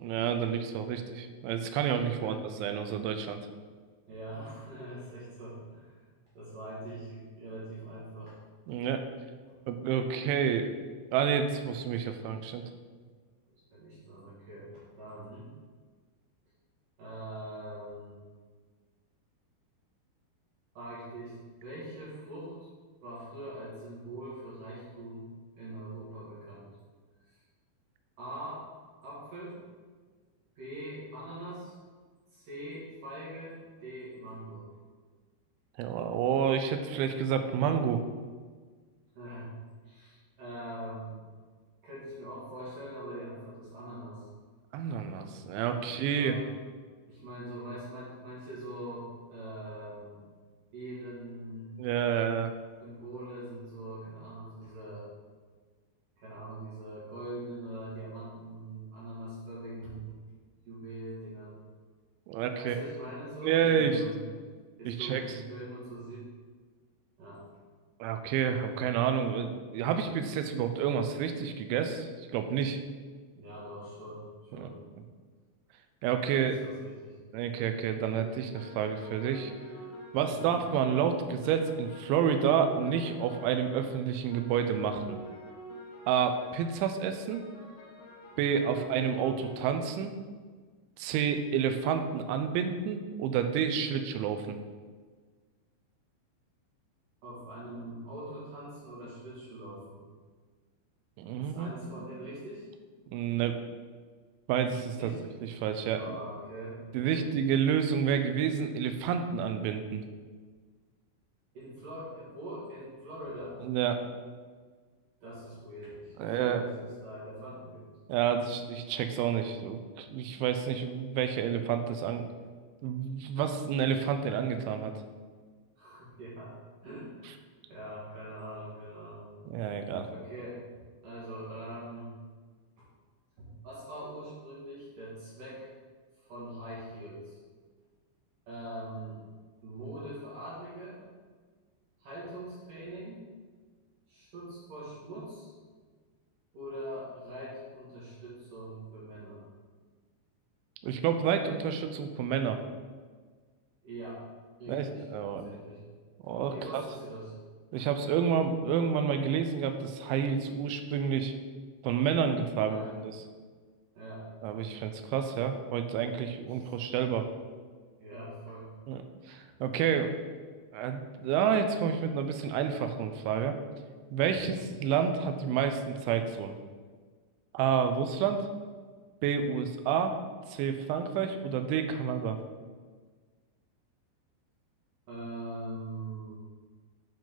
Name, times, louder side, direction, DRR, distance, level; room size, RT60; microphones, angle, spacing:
voice 1, 0.0-3.4 8.7-9.0 9.7-10.7 11.1-12.6 35.8-38.0 44.7-46.4 51.8-52.5 62.3-62.8 63.4-64.0 64.9-65.4 68.0-72.8 74.6-74.7 76.0-76.6 77.3-79.5 80.1-85.2 86.1-87.4 88.4-90.1 91.0-94.6 101.2-102.1 103.1-103.5 104.5-105.1 105.4-106.2 106.9-110.0 113.6-114.1 116.2-116.6 118.1-122.2 122.8-124.9 129.5-130.1 150.8-152.6 154.7-155.5 156.3-156.8 157.7-161.3 161.8-163.2 164.4-167.3 168.9-169.0 169.3-170.1 170.7-173.6 174.1-176.5 177.5-178.5 179.2-180.2 180.5-182.4, right 8 dB, 85° right, 7 dB, 3.0 m, -29 dB
voice 2, 4.1-8.4 13.5-15.5 17.0-18.2 20.7-21.4 21.6-22.6 23.0-25.3 25.5-26.7 27.3-27.4 28.2-28.6 29.0-29.6 30.6-31.7 32.3-34.7 39.1-39.5 39.8-41.2 41.8-44.3 45.8-46.5 47.1-50.2 50.7-51.7 52.8-55.1 56.2-60.0 60.7-61.6 62.6-64.3 64.8-66.3 67.2-67.4 73.3-74.8 76.3-77.2 80.2-80.6 97.2-100.0 101.3-102.7 104.9-105.2 105.9-107.2 111.5-113.6 115.2-117.9 125.8-126.5 126.8-127.4 127.7-129.3 130.1-130.6 131.0-132.1 132.8-132.9 133.4-135.7 136.2-137.4 138.5-139.2 139.6-141.0 142.0-143.2 144.1-145.5 146.5-149.4 153.8-154.2 154.6-155.8 156.5-157.3 162.7-163.0 163.9-164.3 166.4-166.7 168.0-168.7 174.5-174.6 185.1-186.3, right 1 dB, 55° right, -7 dB, 2.9 m, -43 dB
sound 1, 78.1-89.6, equal, 65° left, 2.8 m, -48 dB
9.2 x 4.9 x 3.8 m, 1.5 s
omnidirectional pair, 5.5 m